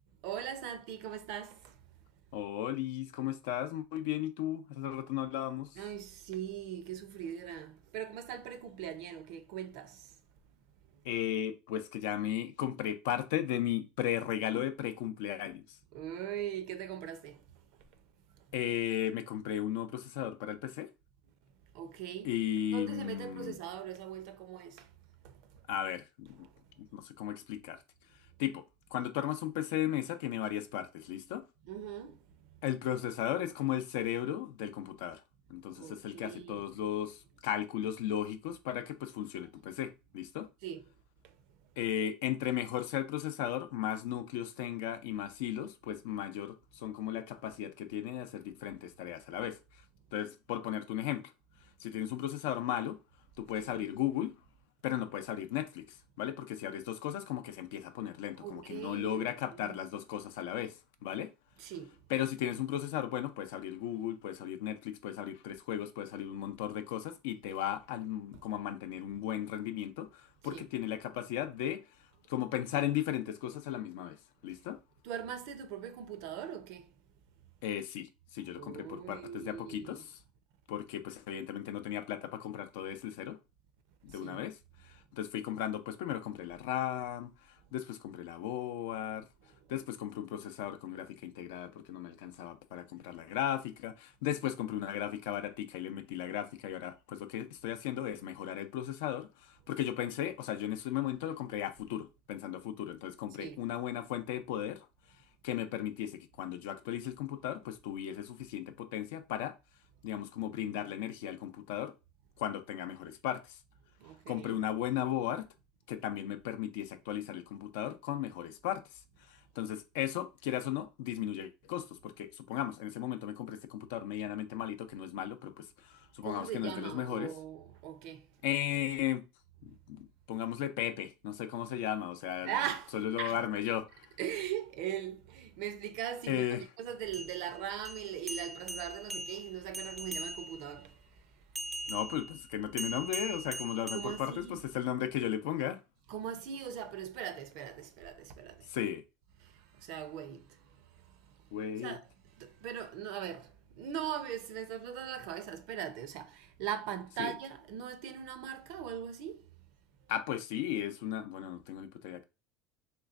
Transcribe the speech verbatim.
Hola Santi, ¿cómo estás? Oh, Liz, ¿cómo estás? Muy bien, ¿y tú? Hace rato no hablábamos. Ay, sí, qué sufridera. Pero ¿cómo está el precumpleañero? ¿Qué cuentas? Eh, pues que ya me compré parte de mi pre-regalo de pre-cumpleaños. Uy, ¿qué te compraste? Eh, me compré un nuevo procesador para el P C Ok. y... ¿Dónde se mete el mm, procesador? ¿Esa vuelta cómo es? a ver, no sé cómo explicarte. Tipo, cuando tú armas un P C de mesa tiene varias partes, ¿listo? Ujú. El procesador es como el cerebro del computador. Entonces es Ok. el que hace todos los cálculos lógicos para que pues funcione tu P C, ¿listo? Sí. Eh, entre mejor sea el procesador, más núcleos tenga y más hilos, pues mayor son como la capacidad que tiene de hacer diferentes tareas a la vez. Entonces, por ponerte un ejemplo, si tienes un procesador malo, tú puedes abrir Google, pero no puedes abrir Netflix, ¿vale? Porque si abres dos cosas, como que se empieza a poner lento, como Ok. que no logra captar las dos cosas a la vez, ¿vale? Sí. Pero si tienes un procesador bueno, puedes abrir Google, puedes abrir Netflix, puedes abrir tres juegos, puedes abrir un montón de cosas y te va a, como a mantener un buen rendimiento porque Sí. tiene la capacidad de como pensar en diferentes cosas a la misma vez. ¿Listo? ¿Tú armaste tu propio computador o qué? Eh, sí, sí, yo lo compré por partes de a Uy. poquitos porque pues evidentemente no tenía plata para comprar todo desde cero de una Sí. vez. Entonces fui comprando, pues primero compré la RAM, después compré la board, después compré un procesador con gráfica integrada porque no me alcanzaba para comprar la gráfica, después compré una gráfica baratica y le metí la gráfica y ahora pues lo que estoy haciendo es mejorar el procesador porque yo pensé, o sea, yo en ese momento lo compré a futuro, pensando a futuro, entonces compré Sí. una buena fuente de poder que me permitiese que cuando yo actualice el computador pues tuviese suficiente potencia para, digamos, como brindarle energía al computador cuando tenga mejores partes. Ok. Compré una buena board que también me permitiese actualizar el computador con mejores partes. Entonces, eso, quieras o no, disminuye costos, porque supongamos, en ese momento me compré este computador medianamente malito, que no es malo, pero pues ¿Cómo supongamos que se no es de los llama mejores. o, o qué? Eh, pongámosle Pepe, no sé cómo se llama, o sea, ¡Ah! solo lo armé yo. Él me explica cincuenta mil Eh, cosas del, de la RAM y, y la- el procesador de no sé qué y no se acuerda cómo se llama el computador. no, pues, pues es que no tiene nombre, o sea, como lo armé ¿Cómo por partes, así? pues es el nombre que yo le ponga. ¿Cómo así? O sea, pero espérate, espérate, espérate, espérate. Sí. O sea, wait. O Wait. sea, t- pero, no, a ver. No, me, se me está explotando la cabeza, espérate. O sea, la Sí. pantalla no tiene una marca o algo así. Ah, pues sí, es una. Bueno, no tengo ni puta idea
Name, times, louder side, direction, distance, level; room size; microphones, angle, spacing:
voice 1, 0.2-1.8 5.7-10.2 10.9-11.0 15.9-18.0 18.3-18.5 21.7-22.3 22.7-25.0 25.2-25.7 26.4-26.6 31.6-32.6 35.7-36.7 40.6-40.9 41.2-41.4 53.6-53.9 58.4-59.8 61.6-62.0 68.3-68.4 70.5-70.6 74.5-74.6 75.0-77.0 78.6-80.1 84.1-84.4 89.5-89.6 103.4-103.6 114.0-114.7 126.2-128.4 132.4-133.4 134.2-141.9 143.9-144.6 146.1-148.8 149.4-152.1 152.3-159.5, right 10 dB, 70° right, 0.5 m, -41 dB
voice 2, 2.3-5.8 11.0-15.6 18.5-20.9 22.2-23.6 25.7-26.5 26.9-27.8 28.4-28.6 28.9-31.4 32.6-35.2 35.5-40.5 41.8-49.6 50.1-51.3 51.8-53.0 53.4-54.3 54.8-61.3 62.1-71.8 72.3-74.2 74.4-74.8 77.6-80.0 80.7-83.4 84.0-84.5 84.8-87.3 87.7-89.3 89.7-104.9 105.4-109.5 110.0-111.9 112.4-113.6 114.3-115.5 115.9-118.8 119.3-127.3 128.4-129.2 129.6-132.5 132.9-134.0 136.3-136.6 141.9-145.8 148.7-149.0 151.5-152.0 157.2-157.3 160.1-162.2, left 11 dB, 80° left, 0.4 m, -36 dB
sound 1, 137.0-140.7 141.5-144.7, right 1 dB, 15° right, 0.4 m, -41 dB
3.3 x 3.0 x 2.4 m
supercardioid pair, 130°, 0 cm